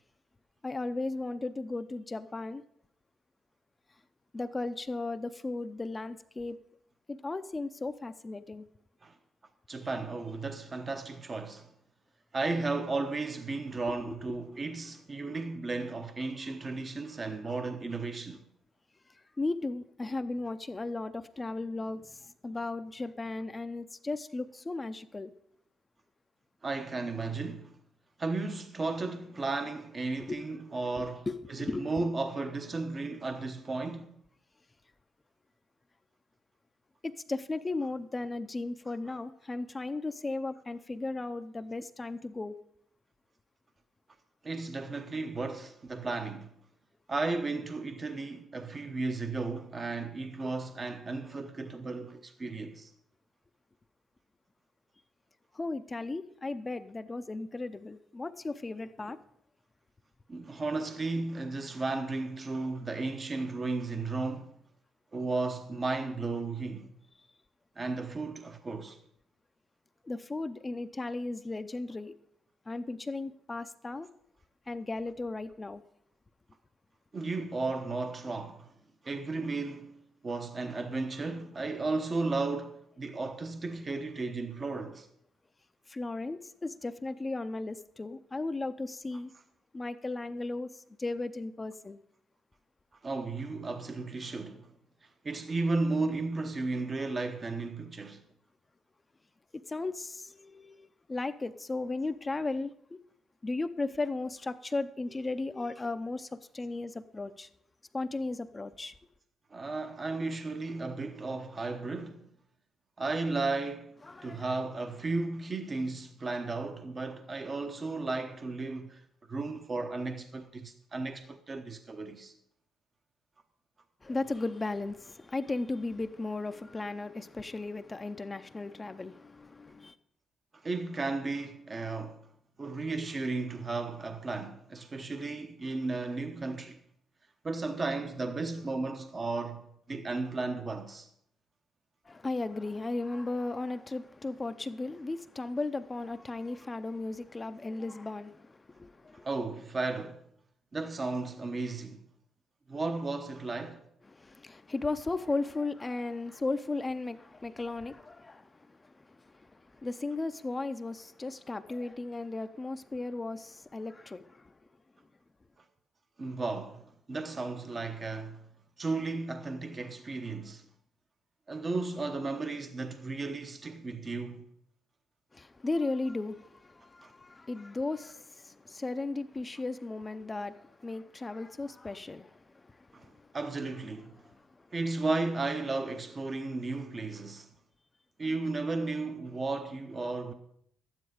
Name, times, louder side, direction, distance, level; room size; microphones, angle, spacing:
voice 1, 0.6-2.6 4.3-6.6 7.1-8.7 13.9-14.4 19.4-25.3 30.2-30.4 31.0-32.1 37.0-42.5 55.5-59.2 70.0-72.1 72.7-74.1 74.7-75.8 85.9-89.3 89.7-92.0 99.7-102.7 103.4-106.3 106.5-107.5 107.9-108.9 114.0-114.5 124.0-129.9 142.0-149.3 154.1-164.5 175.3-183.3 184.2-184.7, left 3 dB, 25° left, 0.6 m, -36 dB
voice 2, 9.7-11.7 12.3-18.4 26.6-27.8 28.2-34.1 44.4-46.5 47.1-52.9 60.3-64.5 65.1-66.9 67.8-69.0 77.1-78.7 79.0-85.1 93.0-94.7 95.2-98.2 109.5-112.3 113.0-119.0 119.3-122.3 130.5-132.3 132.6-136.8 137.4-141.1 149.2-150.2 150.7-152.0 152.7-153.8 166.2-168.5 168.8-170.6 171.5-174.5 177.0-177.1 182.9-184.2 184.7-187.5 188.2-190.3, right 3 dB, 35° right, 0.9 m, -34 dB
12.0 x 10.0 x 4.9 m
cardioid pair, 90°, 0 cm